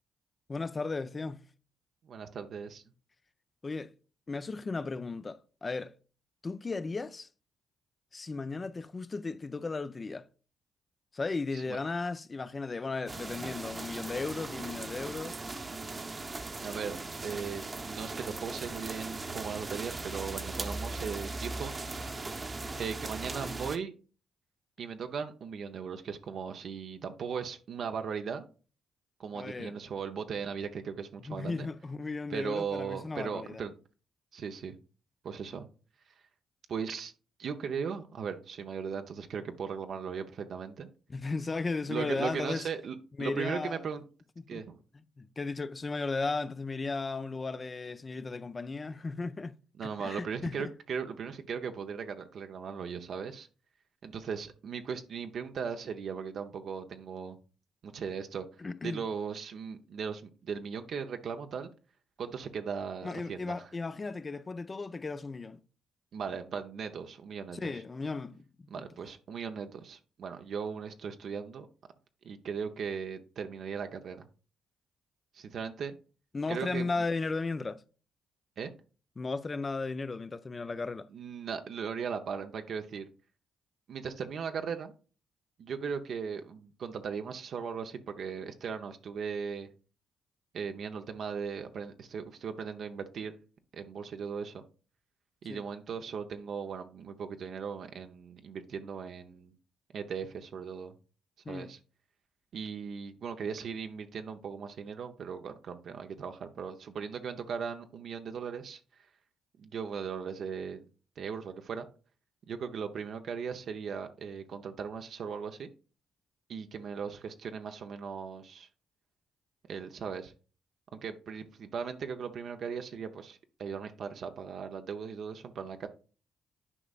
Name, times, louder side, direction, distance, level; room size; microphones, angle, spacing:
voice 1, 0.5-1.5 3.6-3.9 4.3-5.9 6.4-7.3 8.1-10.3 11.1-15.4 29.3-29.8 31.2-33.6 41.1-42.7 43.2-43.8 44.5-44.6 45.2-49.5 50.0-50.7 58.6-59.1 63.0-65.6 67.5-68.9 76.3-77.8 79.2-81.1 95.5-95.6 101.5-101.8, left 3 dB, 35° left, 0.5 m, -35 dB
voice 2, 2.0-2.8 11.5-11.8 16.6-22.0 22.8-23.9 24.8-28.4 29.2-31.7 32.3-33.7 34.3-34.7 35.2-35.7 36.7-37.1 37.4-40.9 41.9-44.0 44.5-44.8 49.8-53.5 54.0-57.4 57.8-58.5 58.8-61.7 62.2-63.7 66.1-67.6 68.7-71.7 72.2-74.3 75.3-76.0 76.5-77.0 78.6-78.7 81.1-83.1 83.9-84.9 85.6-89.7 90.5-93.3 93.7-94.6 95.4-99.5 99.9-100.9 101.5-101.8 102.5-108.8 109.6-110.8 111.2-111.9 112.5-115.7 116.5-118.7 119.7-120.3 120.9-125.9, right 6 dB, 65° right, 0.7 m, -38 dB
sound 1, 13.1-23.8, right 3 dB, 35° right, 0.9 m, -39 dB
9.9 x 5.0 x 2.4 m
hypercardioid pair, 50°, 0 cm